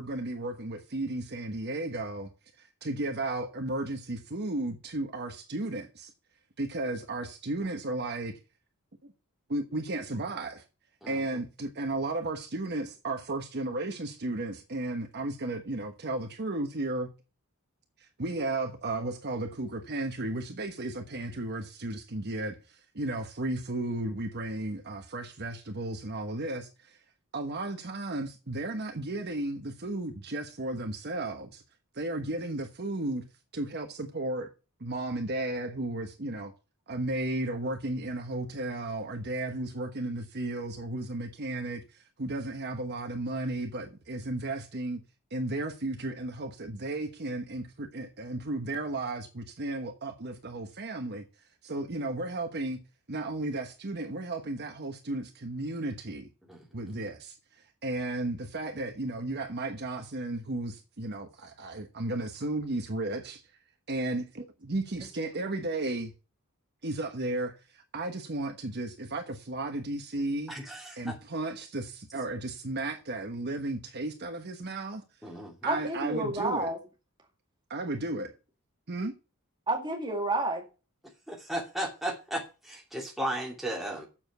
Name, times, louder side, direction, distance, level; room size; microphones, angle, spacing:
voice 1, 0.0-2.3 2.8-6.1 6.6-8.4 9.0-9.1 9.5-10.6 11.1-17.1 18.0-27.0 27.3-31.6 31.9-33.2 33.5-34.5 34.8-36.5 36.9-45.0 45.3-51.2 51.6-52.8 53.1-56.3 56.7-57.4 57.8-63.4 63.9-66.1 66.8-70.5 71.0-75.0 75.6-76.7 77.7-78.3 78.9-79.1, right 2 dB, 50° right, 1.2 m, -34 dB
voice 2, 11.0-11.4 56.4-56.7 70.5-71.2 75.2-75.7 81.0-84.1, right 1 dB, ahead, 2.6 m, -36 dB
voice 3, 75.7-76.8 79.7-80.7, right 2 dB, 20° right, 2.2 m, -30 dB
7.3 x 7.1 x 8.1 m
head